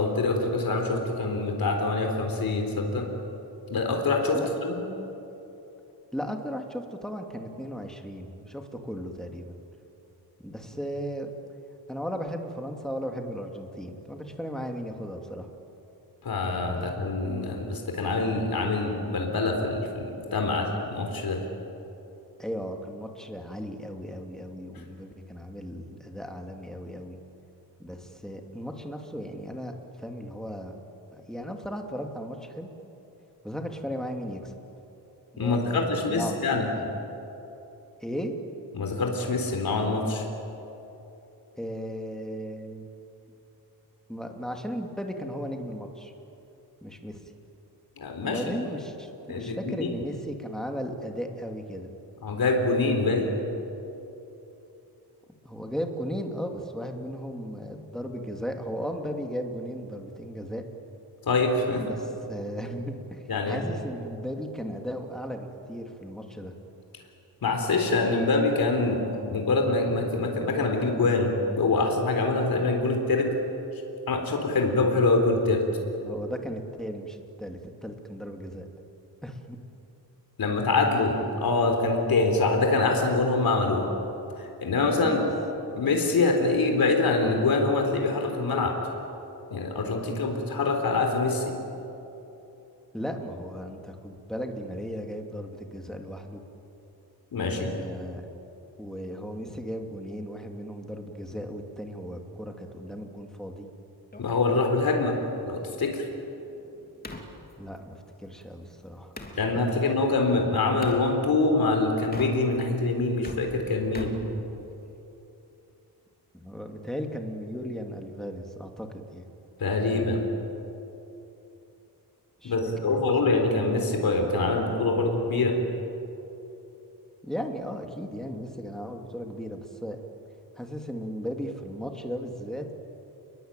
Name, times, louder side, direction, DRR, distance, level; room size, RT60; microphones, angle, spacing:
voice 1, 0.0-3.1 3.7-4.8 16.2-21.4 35.4-36.7 38.7-40.3 48.0-48.6 49.3-49.9 52.2-53.3 61.3-61.8 63.3-63.6 67.4-73.3 74.1-75.6 80.4-83.8 84.4-85.2 85.8-88.7 89.5-91.6 97.3-97.7 104.2-105.2 105.4-106.0 109.4-114.2 119.6-120.2 122.4-125.6, left 3 dB, 60° left, 3 dB, 4.0 m, -25 dB
voice 2, 6.1-9.5 10.4-11.3 11.9-15.5 16.7-16.9 22.4-27.2 27.8-30.8 31.1-32.7 33.4-34.5 35.3-36.9 38.0-38.3 41.6-42.9 44.1-46.1 46.8-47.3 48.2-51.9 55.4-60.7 61.8-66.5 76.0-78.7 79.2-79.6 85.0-85.3 85.6-85.8 92.9-96.4 97.3-98.3 98.8-103.7 107.6-109.1 109.5-109.6 116.3-119.3 122.4-123.4 127.2-130.0 130.6-132.8, equal, ahead, 3 dB, 2.7 m, -36 dB
sound 1, 104.1-109.4 110.8-111.1 112.0-112.7 113.0-115.0, left 2 dB, 25° left, 3.0 m, -44 dB
29.5 x 22.0 x 9.2 m, 3.0 s
wide cardioid pair, 125°, 40 cm